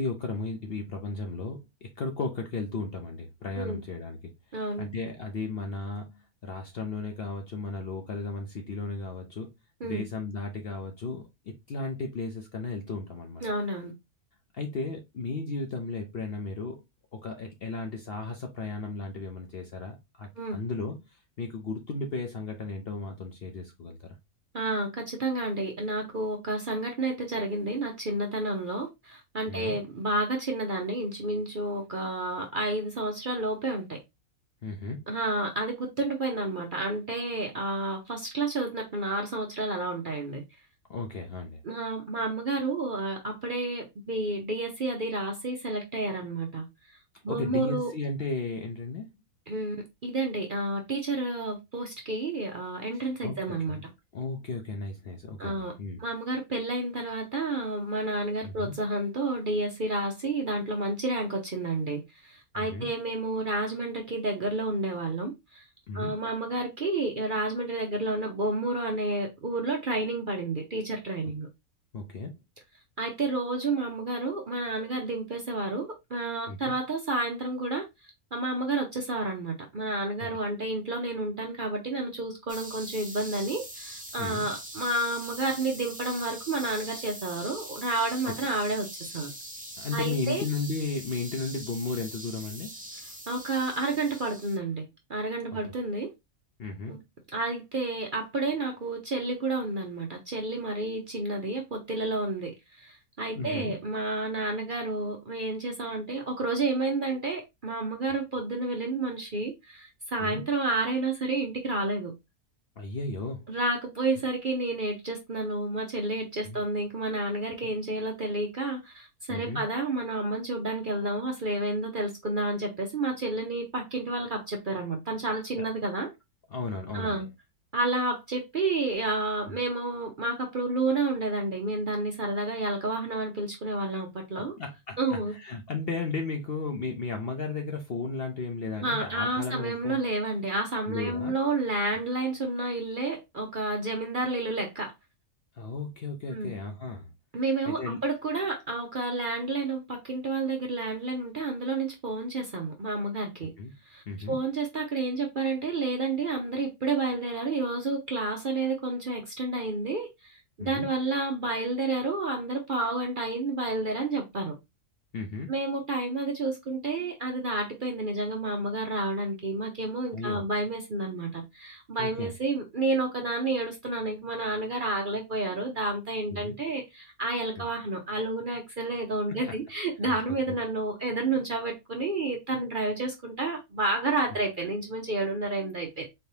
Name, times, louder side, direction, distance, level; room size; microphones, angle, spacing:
voice 1, 0.0-9.5 9.8-13.4 14.5-16.8 17.1-24.2 29.5-29.8 34.6-35.0 40.9-41.6 47.3-49.1 53.2-53.8 54.1-56.0 58.4-58.7 62.5-62.9 65.9-66.1 71.9-72.3 76.5-76.7 80.2-80.3 84.2-84.5 89.8-92.8 95.5-95.6 96.6-97.0 103.3-103.7 110.2-110.4 112.8-113.4 116.4-116.6 119.3-119.6 126.5-127.3 134.4-140.0 140.9-141.4 145.6-147.1 147.7-148.0 153.6-153.7 154.1-154.4 160.6-160.9 165.1-165.5 170.1-170.4 172.0-172.3 176.3-176.6 177.6-177.7 179.4-179.5 180.1-180.2 180.5-180.6, left 3 dB, 55° left, 0.7 m, -35 dB
voice 2, 4.5-4.9 9.8-10.0 13.4-13.9 20.4-20.6 24.5-34.0 35.1-40.4 41.6-46.7 47.2-47.9 49.5-49.8 50.0-53.8 55.4-55.7 56.0-65.6 65.9-71.5 73.0-77.9 78.3-89.3 89.9-90.4 93.3-96.1 96.9-97.0 97.3-102.5 102.8-112.1 113.5-126.1 126.9-127.3 127.7-134.5 135.0-135.3 138.8-144.9 146.3-146.5 147.3-153.5 153.9-164.6 165.5-186.1, right 2 dB, 45° right, 0.7 m, -30 dB
sound 1, 82.5-94.6, right 1 dB, 10° right, 0.4 m, -43 dB
4.1 x 3.4 x 2.7 m
omnidirectional pair, 1.6 m